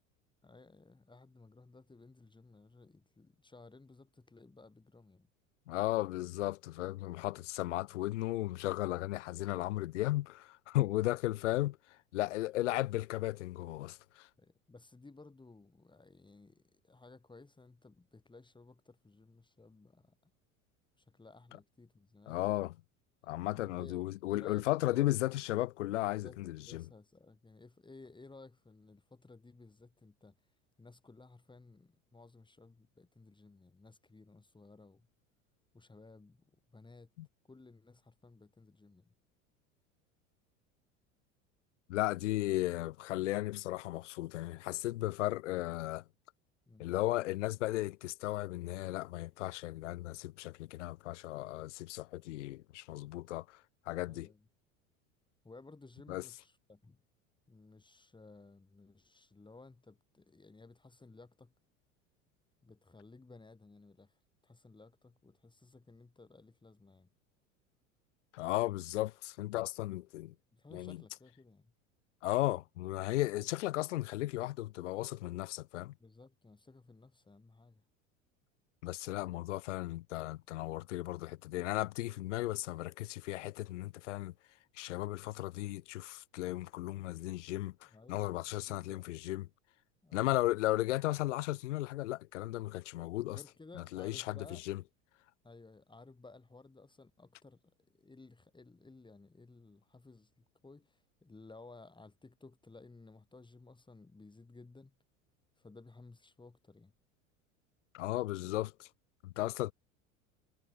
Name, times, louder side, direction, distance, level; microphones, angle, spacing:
voice 1, 0.4-5.3 14.4-20.3 21.0-22.5 23.5-25.2 26.1-26.4 26.6-30.3 30.8-35.1 35.7-36.4 36.7-37.1 37.5-39.1 46.7-47.0 53.9-54.4 55.4-57.0 57.5-61.5 62.6-67.1 70.5-71.7 73.3-73.5 76.0-77.8 87.9-89.1 90.0-90.4 93.1-94.6 95.4-97.6 97.9-104.9 105.6-106.9, left 3 dB, 10° left, 5.6 m, -57 dB
voice 2, 5.7-14.3 22.3-22.8 23.2-26.9 37.2-37.3 41.9-46.0 46.8-53.6 53.9-54.3 56.1-56.2 68.3-70.3 70.7-71.0 72.2-75.9 78.8-84.3 84.7-89.5 90.1-93.4 93.8-94.8 107.9-108.9 109.2-109.7, left 16 dB, 60° left, 0.8 m, -35 dB
figure-of-eight pair, 75°, 41 cm